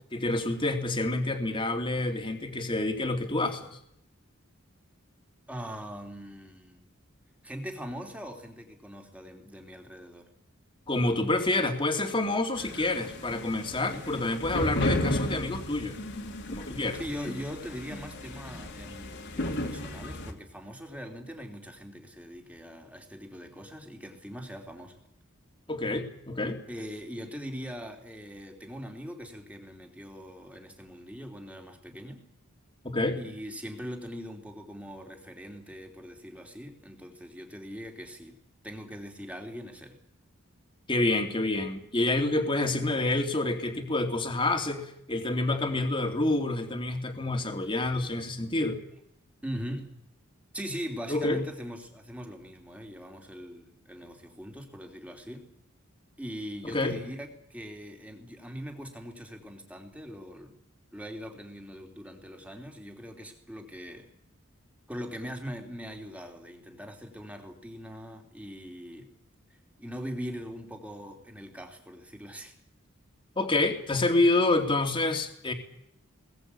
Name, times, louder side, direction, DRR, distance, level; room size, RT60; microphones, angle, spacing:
voice 1, 0.1-3.8 10.9-16.0 16.5-17.0 25.7-26.6 32.8-33.2 40.9-48.8 51.1-51.4 56.7-57.0 73.4-75.5, left 2 dB, 25° left, 5 dB, 2.5 m, -28 dB
voice 2, 5.5-6.9 7.4-10.3 13.9-14.1 16.9-25.0 26.7-32.2 33.1-38.4 38.6-40.0 49.4-49.9 50.5-55.5 56.2-60.6 60.9-64.1 64.9-69.1 69.8-72.5, equal, 5° right, 3 dB, 3.2 m, -41 dB
sound 1, 12.5-20.3, left 1 dB, 55° left, 2.6 m, -34 dB
21.0 x 20.5 x 8.4 m, 0.76 s
head